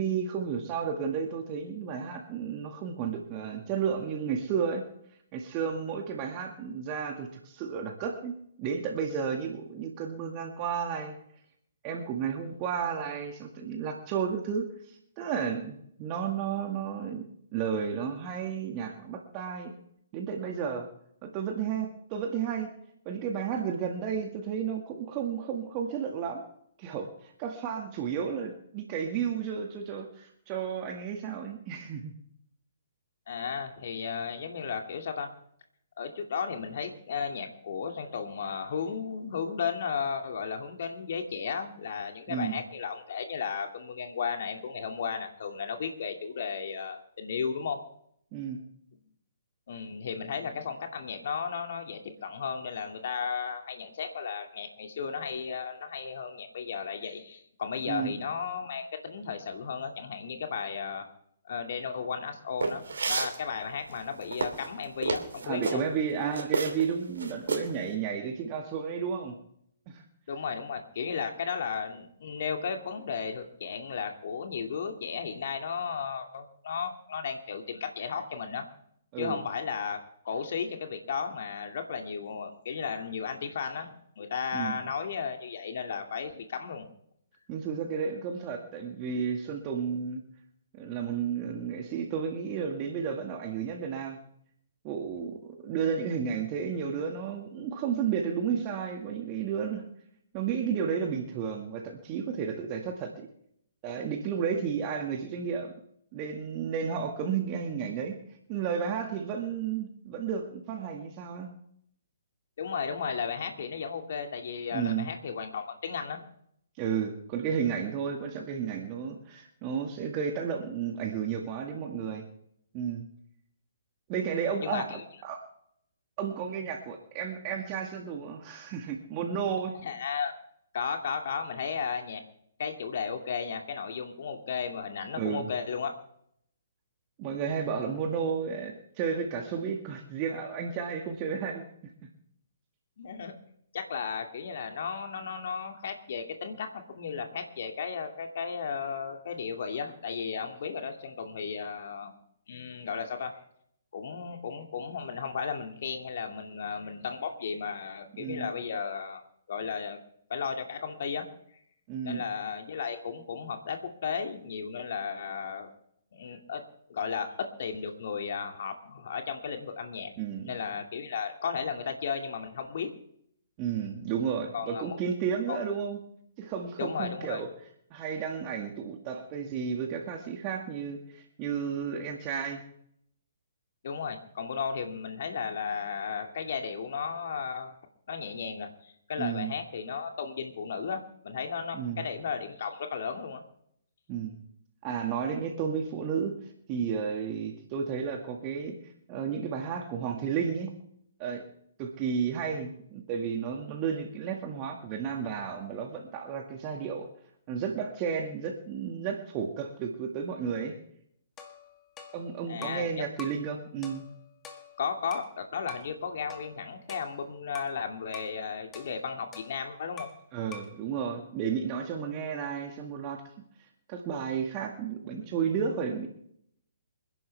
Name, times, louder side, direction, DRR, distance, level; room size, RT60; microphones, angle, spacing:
voice 1, 0.0-4.8 5.3-11.2 11.8-17.2 17.5-19.7 20.1-20.9 21.2-22.7 23.1-26.5 26.8-32.1 42.3-42.6 48.3-48.6 57.8-58.2 65.4-69.3 69.9-70.0 79.1-79.4 84.5-84.8 87.5-90.2 90.7-94.2 94.8-99.8 100.3-103.3 103.8-105.7 106.1-108.2 108.5-111.5 114.7-115.1 116.8-122.3 122.7-123.1 124.1-125.4 126.2-129.7 135.2-135.5 137.2-141.6 158.1-158.5 161.9-162.3 170.2-170.5 173.6-176.0 176.4-177.5 177.9-182.6 189.2-189.5 191.7-192.0 194.1-194.4 194.8-196.4 196.7-198.8 199.1-200.7 201.2-201.4 201.8-207.1 207.5-210.8 212.1-214.0 220.3-223.2 223.9-226.1, right 7 dB, 30° right, 2 dB, 1.9 m, -32 dB
voice 2, 33.3-35.3 36.0-47.8 49.7-61.1 61.5-65.8 70.3-78.7 79.2-86.9 112.6-116.2 124.6-125.0 129.8-130.4 130.7-132.2 132.6-136.0 143.0-143.4 143.7-152.1 152.5-153.3 153.9-159.2 159.5-160.0 160.3-161.2 162.0-165.7 166.1-166.6 166.9-170.1 170.5-172.9 174.5-175.0 175.5-175.6 176.8-177.4 183.8-187.7 188.1-193.4 212.5-213.1 214.8-220.1, left 6 dB, 55° left, 4 dB, 2.3 m, -34 dB
sound 1, 62.6-63.4 64.0-65.8 66.4-66.9 67.2-67.7, right 4 dB, 70° right, 2.6 m, -29 dB
sound 2, 211.4-212.9 213.2-213.5 213.8-215.3 215.7-215.9 216.3-217.8 218.1-218.4 218.7-220.3 220.5-220.8, left 5 dB, 20° left, 2.0 m, -47 dB
27.5 x 11.0 x 3.5 m, 0.70 s
figure-of-eight pair, 130°, 0 cm